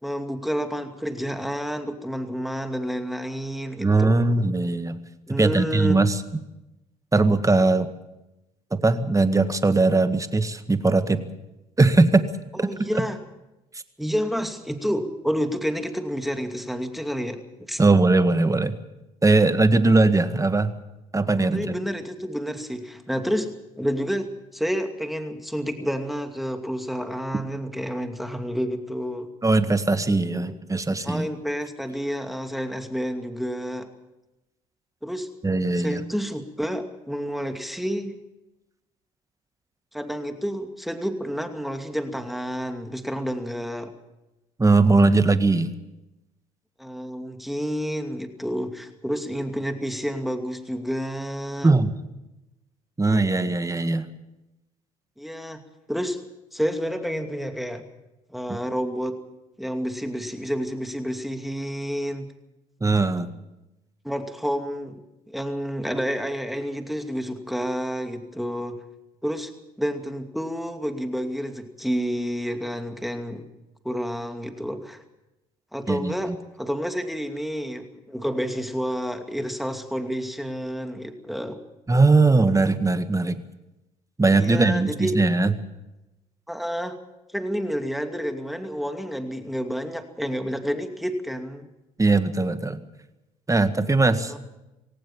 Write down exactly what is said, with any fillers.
Membuka lapangan pekerjaan untuk teman-teman dan lain-lain gitu. Hmm, iya, iya. Tapi hati-hati nih, Mas. Hmm. Ntar buka apa ngajak saudara bisnis diporotin. Oh iya, iya Mas, itu, waduh itu kayaknya kita pembicaraan kita selanjutnya kali ya. Oh, boleh, boleh, boleh. Eh, lanjut dulu aja. Apa? Apa nih Tapi rencana? benar itu tuh benar sih. Nah terus ada juga saya pengen suntik dana ke perusahaan kan kayak main saham juga gitu. Oh, investasi ya, investasi. Oh invest tadi ya eh, selain S B N juga. Terus Ya, ya, saya ya. tuh suka mengoleksi. Kadang itu saya dulu pernah mengoleksi jam tangan, tapi sekarang udah enggak. Eh, mau lanjut lagi? Eh, mungkin gitu. Terus ingin punya P C yang bagus juga. Nah, ya, ya, ya, ya. Iya, terus saya sebenarnya pengen punya kayak eh, robot yang bersih bersih bisa bersih bersih bersihin, Nah, smart home yang ada A I A I-nya gitu saya juga suka gitu. Terus dan tentu bagi-bagi rezeki ya kan kayak yang kurang gitu loh. Atau ya, ya, enggak, ya. atau enggak saya jadi ini buka beasiswa Irsals Foundation gitu. Oh, menarik, menarik, menarik. Banyak Iya, juga ya jadi bisnisnya ya. ah, kan ini miliarder kan dimana uangnya nggak di nggak banyak ya nggak banyak nggak dikit kan. Iya, betul, betul. Nah, tapi Mas,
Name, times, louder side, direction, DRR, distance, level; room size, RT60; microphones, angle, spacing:
voice 1, 0.0-4.2 5.3-6.0 12.5-13.2 14.0-17.8 21.4-29.3 30.3-30.5 31.0-33.9 35.0-35.3 35.8-38.1 39.9-43.9 46.8-51.7 55.2-55.6 55.9-56.2 56.5-57.8 58.3-59.2 59.6-62.3 64.0-65.0 65.3-68.8 69.2-69.5 69.8-73.4 73.8-75.0 75.7-81.6 84.4-85.2 86.5-87.0 87.3-91.7 94.3-94.4, equal, ahead, 7 dB, 2.5 m, -29 dB
voice 2, 3.8-5.0 5.3-6.2 7.1-7.9 8.7-11.2 11.8-12.3 12.6-12.9 17.8-18.8 19.2-20.7 21.1-21.8 27.3-27.4 29.4-31.3 35.4-36.0 44.6-45.7 51.6-51.9 53.0-54.1 58.5-58.6 62.8-63.3 75.9-76.4 81.9-83.4 84.2-85.5 92.0-92.8 93.5-94.3, right 3 dB, 20° right, 10 dB, 1.9 m, -20 dB
20.5 x 18.5 x 7.3 m, 0.95 s
hypercardioid pair, 55°, 18 cm